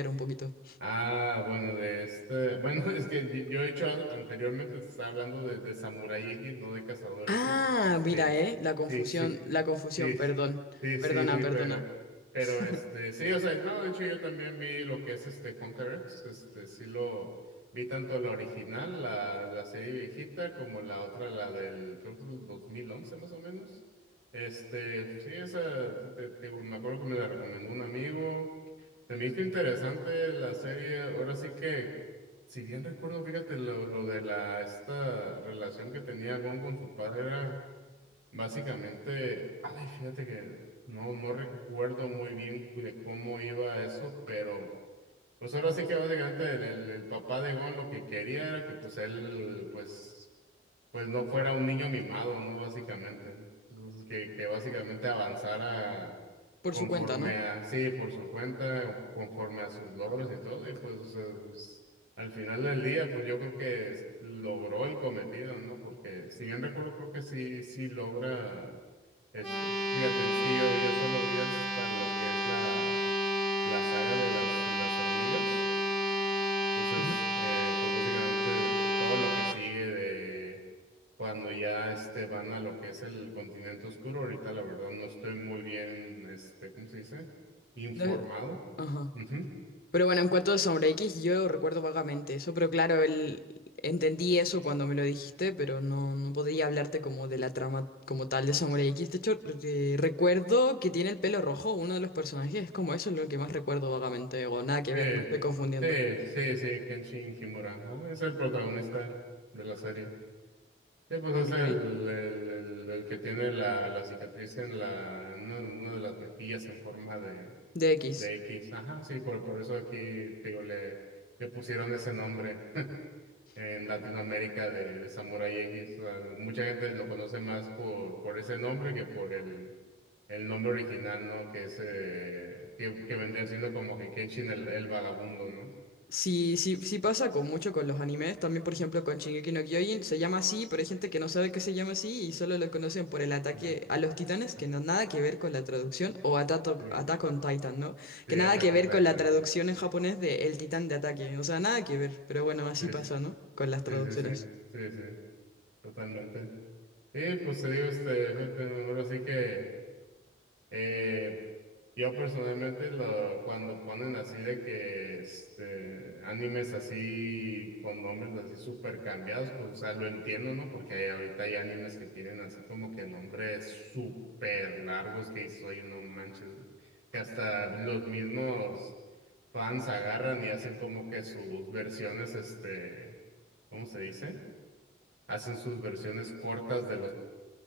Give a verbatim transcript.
un poquito. Ah, bueno, de este, bueno, es que yo he hecho anteriormente, te estaba hablando de, de Samurai X, no de Cazador X. Ah, mira, Sí, eh, la sí, confusión, sí, la confusión, sí, perdón. sí, sí, Perdona, sí, perdona. pero, pero, este, sí, o sea, no, de hecho yo también vi lo que es este Hunter X, este, sí lo vi tanto la original, la, la serie viejita, como la otra, la del, creo que del dos mil once más o menos. Este, sí, esa, te- te- me acuerdo que me la recomendó un amigo. Se me hizo interesante la serie. Ahora sí que, si bien recuerdo, fíjate, lo, lo de la, esta relación que tenía Gon con su padre era básicamente, ay, fíjate que no, no recuerdo muy bien de cómo iba eso, pero pues ahora sí que básicamente el, el- el papá de Gon lo que quería era que pues él, pues, pues no fuera un niño mimado, ¿no? Básicamente. Entonces, que, que básicamente avanzara Por su cuenta, conforme ¿no? a, sí, por su cuenta, conforme a sus logros y todo, y pues, o sea, pues, al final del día, pues yo creo que logró el cometido, ¿no? Porque si bien recuerdo, creo que sí, sí logra, este, fíjate, sí, yo, yo solo vi hasta lo que es la, la saga de las, de las hormigas. Ujú. Entonces, eh, pues básicamente todo lo que sigue de cuando ya este, van a lo que es el continente oscuro, ahorita la verdad no estoy muy bien, este, ¿cómo se dice? De- Informado. Ajá. Ujú. Pero bueno, en cuanto a Sombra X, yo recuerdo vagamente eso, pero claro, el, entendí eso cuando me lo dijiste, pero no, no podría hablarte como de la trama como tal de Samurai X. De hecho, eh, recuerdo que tiene el pelo rojo, uno de los personajes, es como eso es lo que más recuerdo vagamente, o nada que ver, me estoy Sí, confundiendo. sí, sí, sí, Kenshin Himura, ¿no? Es el protagonista de la serie. Sí, pues es Ok. el, el, el- el que tiene la, la cicatriz en la, en una, una de las mejillas en forma de, De X. de X. Ajá, sí, por, por eso aquí te digo, le, le pusieron ese nombre en Latinoamérica de, de Samurai X. O sea, mucha gente lo conoce más por, por ese nombre que por el, el nombre original, ¿no? Que es, eh, que, que vendría siendo como que Kenshin el, el vagabundo, ¿no? Sí, sí, sí pasa con mucho con los animes, también por ejemplo con Shingeki no Kyojin se llama así, pero hay gente que no sabe que se llama así y solo lo conocen por el ataque a los titanes, que no nada que ver con la traducción, o Attack, Sí, Attack on Titan, ¿no? Que sí, nada que Attack on ver con la Titan. traducción en japonés de el titán de ataque, o sea, nada que ver, pero bueno, así Sí, pasa, ¿no? Con las sí, sí, sí, traducciones. sí, sí, totalmente. Y pues te digo, este, fíjate, ahora sí que eh, yo personalmente lo, cuando ponen así de que este, animes así con nombres así súper cambiados, pues o sea, lo entiendo, ¿no? Porque hay- ahorita hay animes que tienen así como que nombres súper largos que dices, oye, no manches, que hasta los mismos fans agarran y hacen como que sus versiones, este, ¿cómo se dice? Hacen sus versiones cortas de los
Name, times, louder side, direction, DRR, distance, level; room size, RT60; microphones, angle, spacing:
voice 1, 0.0-0.7 7.3-10.6 11.0-11.8 12.4-12.7 56.6-57.3 77.0-77.2 88.0-88.2 88.8-89.1 89.9-93.4 93.8-106.0 111.3-111.8 117.7-118.3 136.1-154.3, left 2 dB, 55° left, 11 dB, 1.2 m, -30 dB
voice 2, 0.8-7.4 7.8-8.3 8.9-9.3 10.0-10.2 10.8-11.8 12.3-17.3 17.7-23.7 24.3-28.5 29.1-31.9 32.5-37.6 38.3-40.6 40.9-44.7 45.4-50.2 50.9-53.4 53.7-56.1 56.7-61.7 62.2-68.8 69.3-73.0 73.6-75.6 76.8-80.6 81.2-87.3 87.8-88.6 89.1-89.5 104.9-105.3 105.8-109.2 109.5-110.1 111.1-117.5 118.2-121.0 121.4-122.9 123.6-129.7 130.3-135.7 143.5-143.7 146.8-147.0 148.3-149.2 152.8-153.0 153.9-154.4 154.7-155.2 155.8-156.5 157.1-159.7 160.7-161.4 162.0-174.2 174.4-176.6 177.1-178.9 179.5-183.1 183.7-184.4 185.3-187.1, right 1 dB, 80° right, -1 dB, 7.1 m, -36 dB
sound 1, 69.4-79.5, equal, ahead, 1.5 m, -31 dB
29.5 x 28.0 x 6.6 m, 1.2 s
head